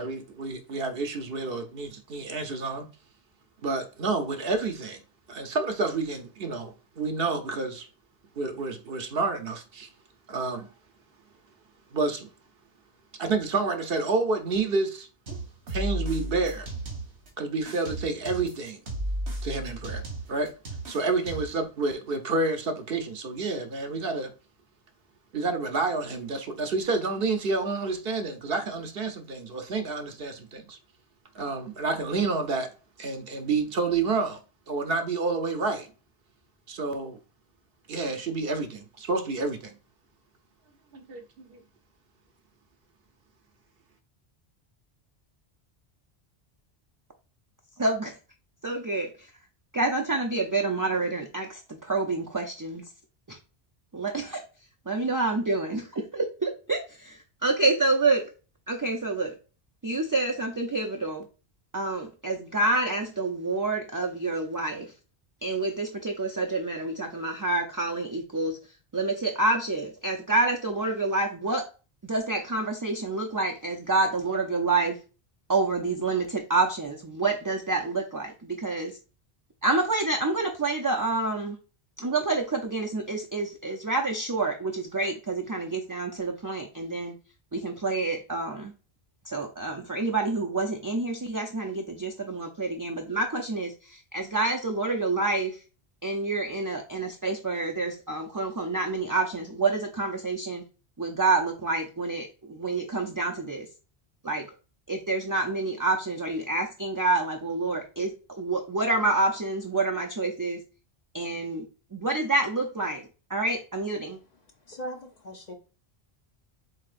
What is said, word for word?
we, we, we have issues with or need, need answers on. But no, with everything. And some of the stuff we can, you know, we know because we're, we're, we're smart enough. Um, was, I think the songwriter said, oh, what needless pains we bear, because we fail to take everything to him in prayer, right? So everything was up with, with prayer and supplication. So yeah, man, we gotta we gotta rely on him. That's what that's what he said. Don't lean to your own understanding, because I can understand some things or think I understand some things, um, and I can lean on that and and be totally wrong or not be all the way right. So yeah, it should be everything. It's supposed to be everything. So, so good. Guys, I'm trying to be a better moderator and ask the probing questions. Let, let me know how I'm doing. Okay, so look. Okay, so look. You said something pivotal. Um, as God as the Lord of your life. And with this particular subject matter, we're talking about higher calling equals limited options. As God as the Lord of your life, what does that conversation look like as God, the Lord of your life, over these limited options? What does that look like? Because I'm gonna play the I'm gonna play the um I'm gonna play the clip again. It's it's it's, it's rather short, which is great because it kind of gets down to the point, and then we can play it. Um, so um, for anybody who wasn't in here, so you guys can kind of get the gist of it, I'm gonna play it again. But my question is, as God is the Lord of your life, and you're in a in a space where there's um, quote unquote not many options, what does a conversation with God look like when it when it comes down to this? Like, if there's not many options, are you asking God, like, well, Lord, is, what, what are my options? What are my choices? And what does that look like? All right, I'm muting. So I have a question.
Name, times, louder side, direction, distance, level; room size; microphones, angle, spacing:
voice 1, 0.0-2.9 3.6-5.0 5.3-7.9 8.4-9.9 10.3-10.7 11.9-12.3 13.2-15.4 15.7-16.7 17.4-18.8 19.4-20.5 20.9-24.3 25.3-30.8 31.3-32.7 33.0-34.4 34.7-35.9 36.7-37.2 37.9-39.7 40.9-41.6, right 3 dB, 65° right, 0.9 m, -29 dB
sound 1, 15.3-17.3 17.7-21.6, right 1 dB, 80° right, 1.5 m, -34 dB
voice 2, 47.8-48.2 48.6-49.3 49.7-52.8 53.3-53.4 53.9-54.4 54.9-58.3 58.7-59.3 59.8-61.2 61.7-64.9 65.4-68.6 68.9-71.7 72.0-75.0 75.5-79.0 79.6-81.6 82.0-87.1 87.5-88.7 89.3-95.6 96.0-100.6 101.0-103.7 104.2-104.5 104.9-110.6 111.1-111.6 111.9-114.2, right 3 dB, 25° right, 0.4 m, -28 dB
voice 3, 114.6-115.5, equal, 45° left, 0.8 m, -39 dB
7.5 x 2.8 x 2.5 m
omnidirectional pair, 1.1 m